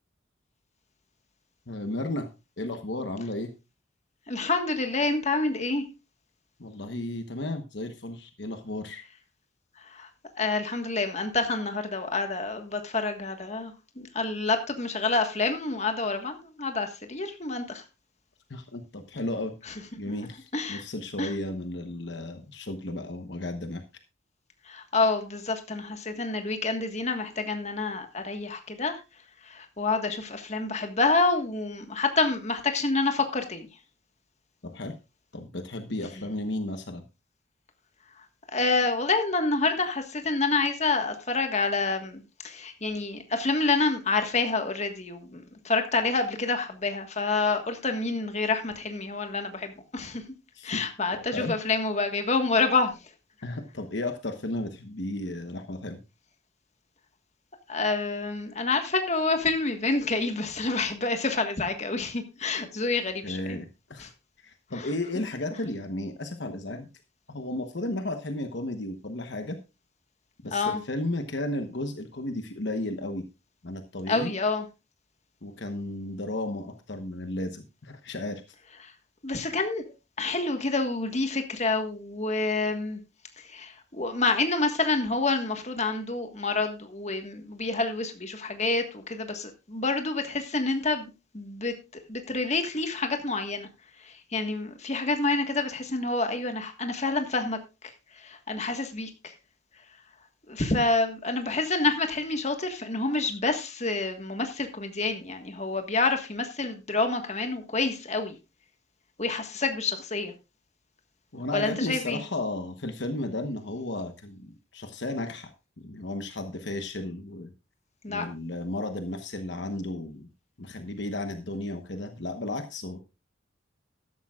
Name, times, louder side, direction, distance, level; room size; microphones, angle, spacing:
voice 1, 1.7-2.3 2.6-3.5 6.6-9.0 18.5-19.5 20.0-23.8 34.6-34.9 35.3-37.0 50.5-50.8 51.1-51.5 53.4-56.0 63.2-64.1 64.4-66.9 67.3-69.6 70.4-73.3 73.6-74.3 75.4-78.4 111.3-115.5 115.8-117.5 118.1-120.3 120.6-123.0, left 1 dB, 60° left, 1.1 m, -34 dB
voice 2, 4.3-5.8 9.9-10.1 10.4-17.8 20.5-20.8 21.2-21.3 24.7-29.0 29.4-33.7 38.5-50.2 50.6-53.0 57.7-63.6 64.0-64.1 64.8-64.9 70.5-70.8 74.1-74.6 79.2-79.9 80.2-83.0 83.5-91.1 91.3-91.7 92.1-93.7 94.0-97.6 98.2-99.3 100.5-108.3 109.2-110.3 111.5-112.2 118.0-118.2, left 3 dB, 35° left, 1.5 m, -28 dB
14.0 x 11.5 x 2.4 m
head